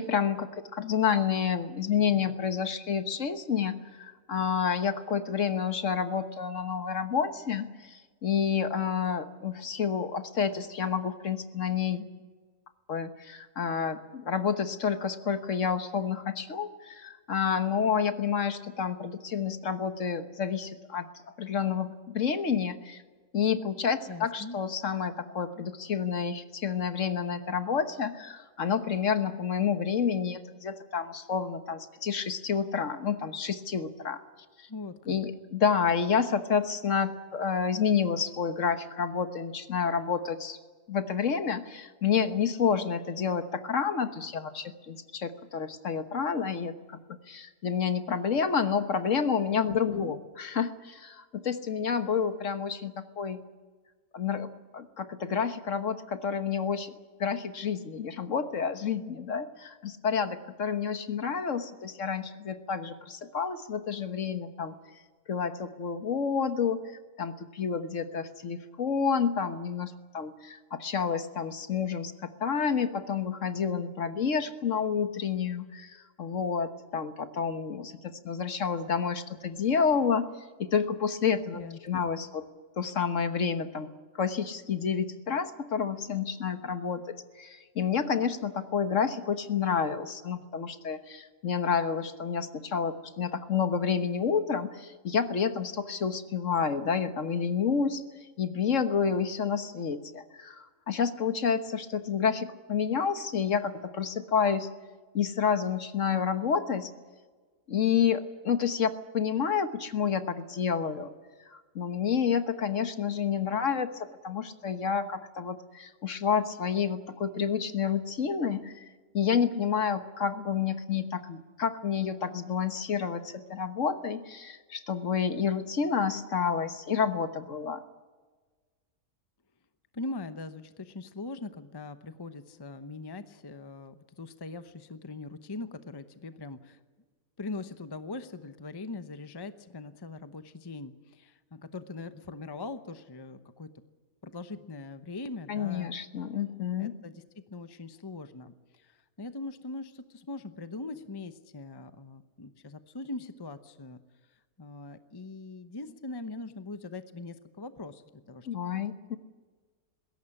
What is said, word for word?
Прям какие-то кардинальные изменения произошли в жизни. А, я какое-то время уже работаю на новой работе, и, а, в силу обстоятельств я могу, в принципе, на ней бы, а, работать столько, сколько я условно хочу. А, но я понимаю, что там продуктивность работы зависит от определенного времени, и получается так, Ясно. что самое такое продуктивное и эффективное время на этой работе, оно примерно по моему времени, это где-то там условно там с пяти-шести утра, ну там с шести утра. Вот как. И да, и я, соответственно, э, изменила свой график работы и начинаю работать в это время. Мне несложно это делать так рано, то есть я вообще, в принципе, человек, который встает рано, и это как бы для меня не проблема, но проблема у меня в другом. Ну, то есть у меня был прям очень такой нр как это, график работы, который мне очень график жизни, не работы, а жизни, да, распорядок, который мне очень нравился. То есть я раньше где-то так же просыпалась в это же время, там, пила теплую воду, там, тупила где-то в телефон, там, немножко там общалась там с мужем, с котами, потом выходила на пробежку на утреннюю, вот, там, потом, соответственно, возвращалась домой, что-то делала, и только после этого Ясно. начиналось вот то самое время, там, классические девять утра, с которого все начинают работать. И мне, конечно, такой график очень нравился, ну, потому что мне нравилось, что у меня сначала, что у меня так много времени утром, и я при этом столько все успеваю, да, я там и ленюсь, и бегаю, и все на свете. А сейчас получается, что этот график поменялся, и я как-то просыпаюсь и сразу начинаю работать. И, ну, то есть я понимаю, почему я так делаю, но мне это, конечно же, не нравится, потому что я как-то вот ушла от своей вот такой привычной рутины, и я не понимаю, как бы мне к ней так, как мне ее так сбалансировать с этой работой, чтобы и рутина осталась, и работа была. Понимаю, да, звучит очень сложно, когда приходится менять э, вот эту устоявшуюся утреннюю рутину, которая тебе прям приносит удовольствие, удовлетворение, заряжает тебя на целый рабочий день, а, который ты, наверное, формировал тоже э, какое-то продолжительное время, да. Конечно. Мгм. Это действительно очень сложно. Но я думаю, что мы что-то сможем придумать вместе. Сейчас обсудим ситуацию. А, И единственное, мне нужно будет задать тебе несколько вопросов для того, чтобы Давай.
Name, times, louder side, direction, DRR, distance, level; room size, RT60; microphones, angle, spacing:
voice 1, 0.0-12.1 12.9-21.1 21.4-23.0 23.3-34.2 34.6-34.7 35.1-40.6 40.9-53.4 54.1-56.9 57.2-64.8 65.3-66.8 67.2-80.3 80.6-82.5 82.8-83.9 84.2-98.0 98.4-104.7 105.1-106.9 107.7-111.1 111.5-118.8 119.1-127.8 145.5-146.9 158.5-159.2, left 7 dB, 60° left, 10 dB, 1.6 m, -29 dB
voice 2, 24.1-24.6 34.7-35.2 49.7-50.2 81.6-82.0 129.9-136.8 137.4-143.7 144.2-145.9 146.8-148.5 148.8-154.0 154.6-158.5, left 3 dB, 20° left, 11 dB, 0.7 m, -41 dB
21.0 x 17.0 x 9.9 m, 1.4 s
omnidirectional pair, 1.5 m